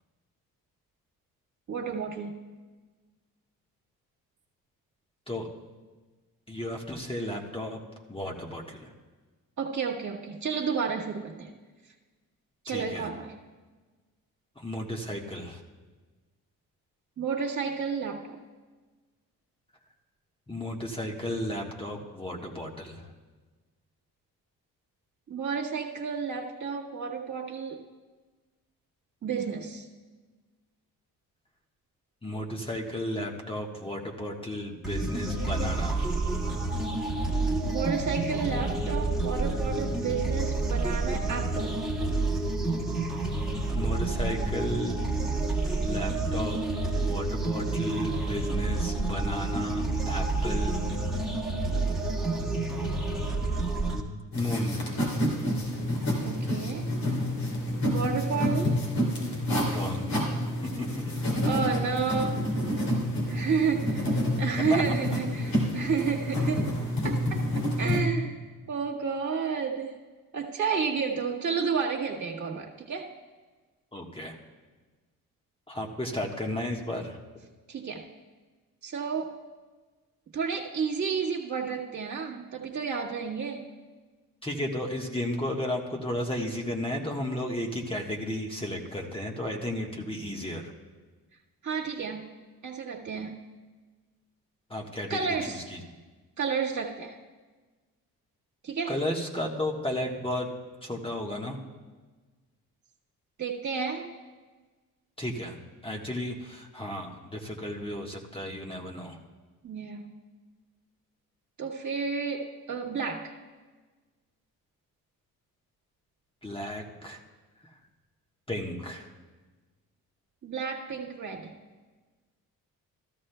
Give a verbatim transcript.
Water bottle. तो you have to say laptop, water bottle. Okay okay okay, चलो दोबारा शुरू करते हैं। चलो ठीक एक है। और बार। Motorcycle, motorcycle laptop. Motorcycle, laptop, water bottle. Motorcycle laptop water bottle business. Motorcycle, laptop, water bottle, business, बनाना। Motorcycle laptop water bottle business banana apple. Motorcycle, laptop, water bottle, business, बनाना, Apple, moon. Okay, water bottle. Oh no. ओह God, अच्छा है ये game तो। चलो दोबारा खेलते हैं एक और बार, ठीक है? ओके, आपको स्टार्ट करना है इस बार। ठीक है, सो थोड़े इजी इजी वर्ड रखते हैं ना, तभी तो याद रहेंगे। ठीक है, तो इस गेम को अगर आपको थोड़ा सा इजी करना है तो हम लोग एक ही कैटेगरी सिलेक्ट करते हैं, तो I think it will be easier. हाँ ठीक है, ऐसा करते हैं। आप कैटेगरी कलर्स चूज कीजिए। कलर्स रखते हैं, ठीक है? कलर्स का तो पैलेट बहुत छोटा होगा ना, देखते हैं। ठीक है, एक्चुअली हाँ डिफिकल्ट भी हो सकता है, यू नेवर नो। या तो फिर black. Black, pink, black pink red.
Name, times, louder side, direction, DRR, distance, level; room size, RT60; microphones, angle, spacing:
voice 1, 1.7-2.4 9.6-11.5 12.6-13.3 17.2-18.4 25.3-27.8 29.2-29.9 37.6-41.9 56.2-56.9 57.9-58.8 61.4-62.4 63.3-66.6 67.0-67.4 67.8-68.4 68.7-70.0 70.3-73.1 77.7-78.0 78.8-79.4 80.3-83.7 91.6-92.3 92.6-93.4 95.1-95.7 96.4-97.2 98.6-98.9 103.4-104.1 109.6-110.1 111.6-113.3 120.4-121.5, right 5 dB, 50° right, -2 dB, 1.8 m, -31 dB
voice 2, 6.5-7.8 8.1-8.9 12.7-13.1 14.6-15.6 20.5-23.1 32.2-36.1 43.7-44.9 45.8-46.6 47.0-51.1 54.3-55.0 59.7-61.1 64.7-64.8 73.9-74.4 75.7-77.2 84.4-90.7 94.7-95.8 98.9-100.5 100.8-101.6 105.2-109.2 116.4-117.2 117.6-117.8 118.5-119.1, left 1 dB, 15° left, 0 dB, 1.4 m, -34 dB
sound 1, 34.8-54.0, right 2 dB, ahead, 1.8 m, -29 dB
Pen writing, 54.3-68.0, equal, 70° left, 3.0 m, -28 dB
15.0 x 12.5 x 2.3 m, 1.3 s
cardioid pair, 75°, 37 cm